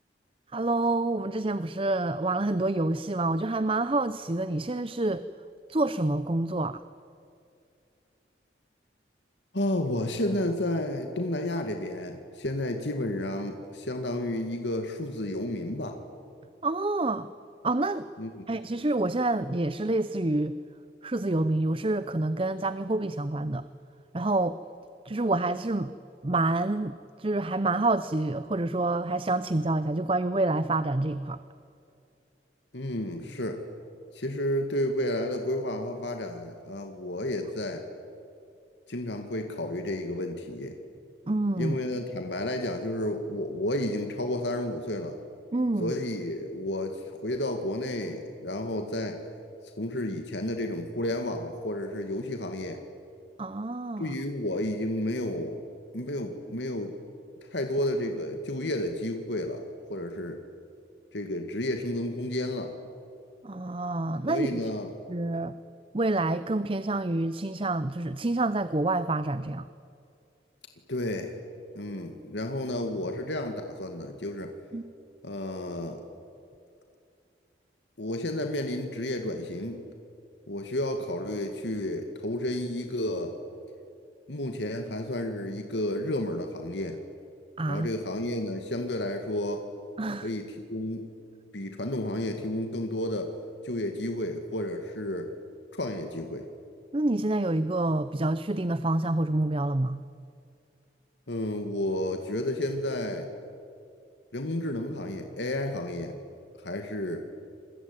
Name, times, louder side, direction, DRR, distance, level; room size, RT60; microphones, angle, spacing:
voice 1, 0.5-5.2 5.7-6.8 16.6-17.3 17.6-18.1 18.5-20.6 21.0-23.6 24.1-24.6 25.0-25.9 26.2-31.4 41.3-41.8 45.5-45.9 53.4-54.2 63.4-64.6 65.1-65.6 65.9-69.7 74.7-74.8 87.6-87.9 90.0-90.3 96.9-100.0, right 2 dB, 30° right, 13 dB, 0.6 m, -27 dB
voice 2, 9.5-16.0 18.2-18.4 32.7-33.6 34.1-37.8 38.9-40.8 41.6-45.2 45.8-49.2 49.8-52.8 54.0-55.6 55.9-57.0 57.5-59.6 59.9-60.4 61.1-62.7 64.3-64.9 70.9-71.3 71.8-74.5 75.2-76.0 78.0-79.8 80.5-83.4 84.3-87.0 87.7-89.7 90.2-91.1 91.5-93.3 93.6-95.3 95.7-96.5 101.3-103.3 104.3-106.1 106.6-107.2, left 1 dB, 75° left, 5 dB, 2.2 m, -31 dB
27.5 x 22.0 x 9.7 m, 2.5 s
head